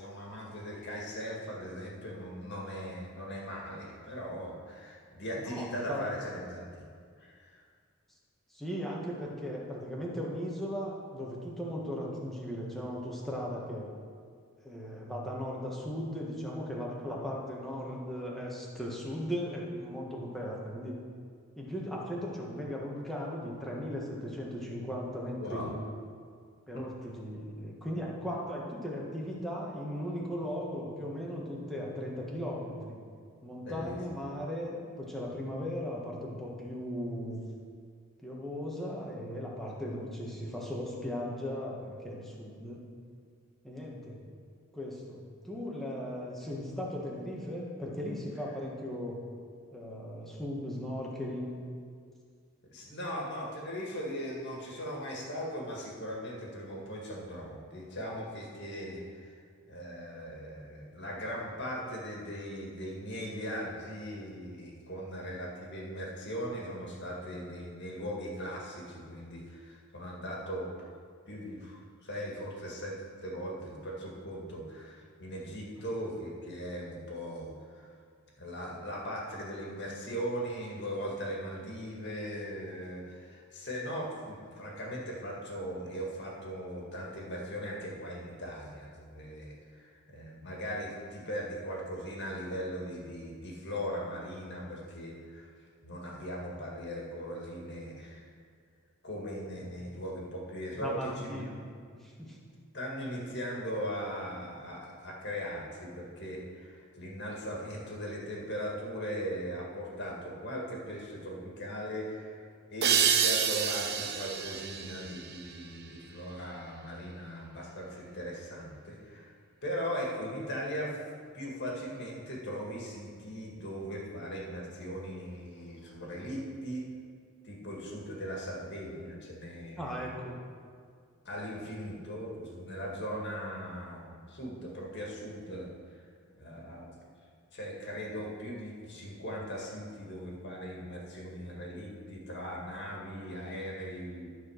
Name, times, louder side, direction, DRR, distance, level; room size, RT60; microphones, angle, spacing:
voice 1, 0.0-6.9 7.2-7.6 25.4-25.7 33.6-34.0 52.7-59.4 59.7-70.7 71.3-77.9 78.4-95.5 95.8-98.2 99.0-101.5 102.7-112.4 112.7-119.3 119.6-121.0 121.3-126.9 127.4-130.0 131.2-135.7 136.4-136.9 137.5-144.3, equal, 50° left, -2 dB, 2.0 m, -39 dB
voice 2, 5.4-6.0 8.5-13.9 14.6-20.9 21.6-25.8 26.7-32.9 33.4-37.4 38.2-42.8 43.6-44.2 44.7-49.2 49.7-51.6 99.5-99.6 100.7-101.5 101.9-102.4 129.7-130.4, equal, ahead, -4 dB, 1.4 m, -37 dB
sound 1, 112.8-116.2, right 7 dB, 45° right, 0.7 m, -29 dB
13.0 x 4.6 x 6.4 m, 2.1 s
head